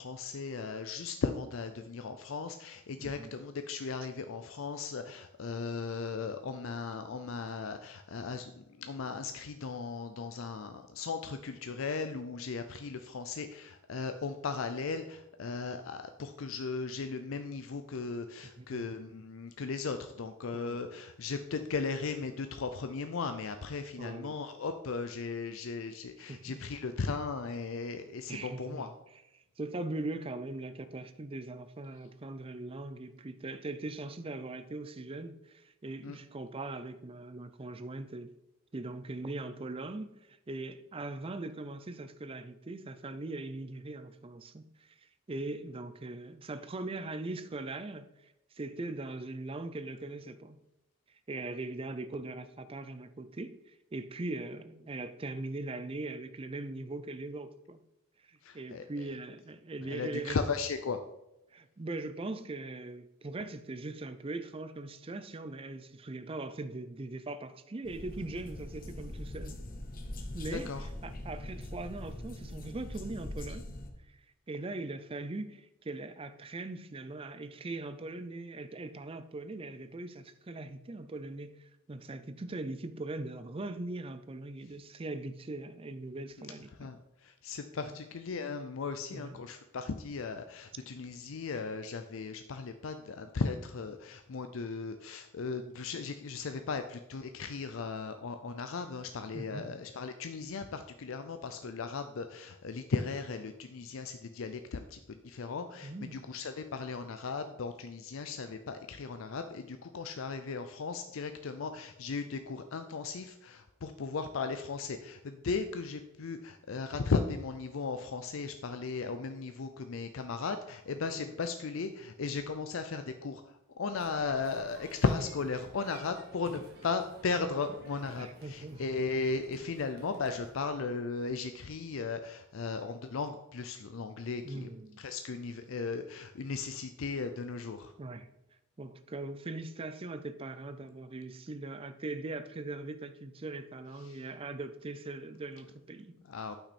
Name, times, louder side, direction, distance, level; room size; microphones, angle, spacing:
voice 1, 0.0-28.9 36.0-36.2 58.4-58.9 59.8-61.0 70.5-70.9 86.8-134.7 135.0-137.9 144.0-144.2 146.2-146.6, left 4 dB, 65° left, 0.5 m, -36 dB
voice 2, 3.0-3.3 18.6-18.8 20.5-20.8 24.0-24.3 26.3-26.6 28.3-28.9 29.3-38.3 38.7-45.0 45.3-50.6 51.3-57.8 58.2-60.4 61.5-69.6 70.3-70.7 71.0-73.8 74.1-86.9 89.1-89.4 99.3-99.7 105.8-106.3 128.2-128.8 134.4-135.0 138.0-138.3 138.8-146.1, right 2 dB, 25° right, 0.5 m, -41 dB
sound 1, 67.8-73.9, left 1 dB, 40° left, 1.0 m, -42 dB
sound 2, 123.9-130.7, right 2 dB, 50° right, 1.8 m, -54 dB
8.6 x 5.8 x 4.2 m
head